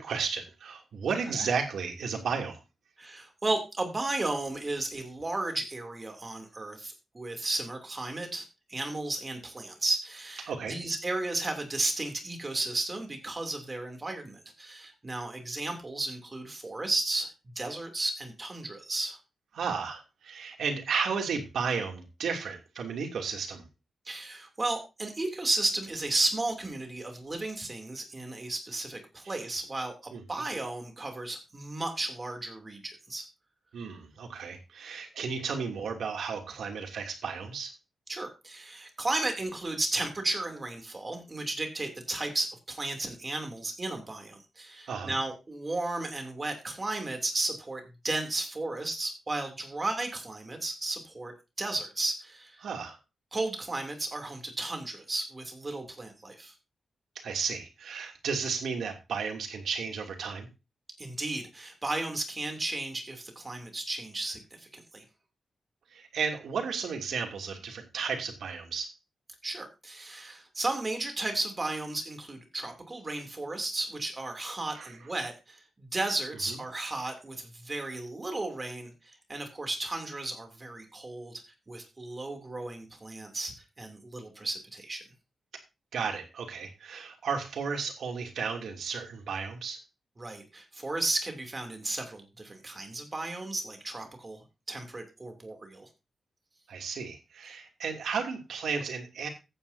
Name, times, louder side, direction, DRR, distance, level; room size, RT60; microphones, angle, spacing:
voice 1, 0.0-2.6 10.5-10.8 19.5-23.6 30.1-30.2 33.7-37.7 44.9-45.2 52.6-53.0 57.1-60.5 65.9-68.9 74.7-74.9 76.5-76.6 85.9-89.8 96.7-99.3, right 5 dB, 85° right, 3 dB, 2.8 m, -33 dB
voice 2, 3.0-19.2 24.0-33.3 38.1-51.3 51.6-52.7 53.3-56.5 61.0-65.0 69.4-81.4 81.7-85.0 90.2-95.9, right 2 dB, 25° right, 4 dB, 3.0 m, -34 dB
14.5 x 9.4 x 2.8 m, 0.27 s
wide cardioid pair, 110°, 0 cm